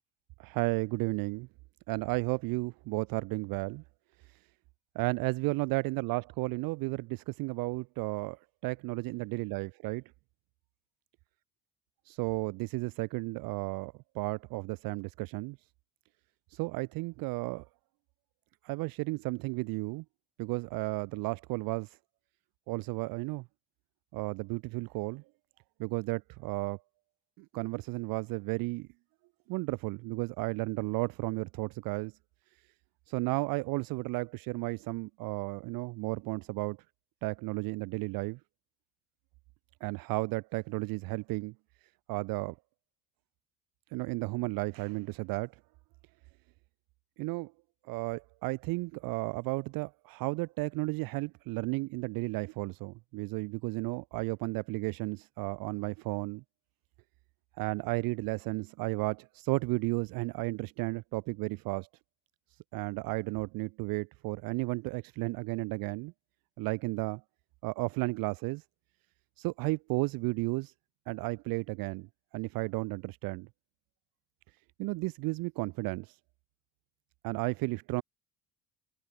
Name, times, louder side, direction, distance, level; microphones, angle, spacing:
voice 1, 0.4-1.5 1.9-3.8 5.0-10.0 12.1-15.6 16.5-17.7 18.6-20.0 20.4-22.0 22.7-23.5 24.1-25.2 25.8-26.8 27.4-28.9 29.5-32.1 33.1-36.8 37.2-38.4 39.8-41.5 42.1-42.6 43.9-45.5 47.2-47.5 47.9-56.4 57.6-61.9 62.7-66.1 66.6-67.2 67.6-68.6 69.4-70.7 71.1-72.1 72.3-73.5 74.8-76.2 77.2-78.0, right 24 dB, 50° right, 0.5 m, -33 dB
figure-of-eight pair, 60°, 48 cm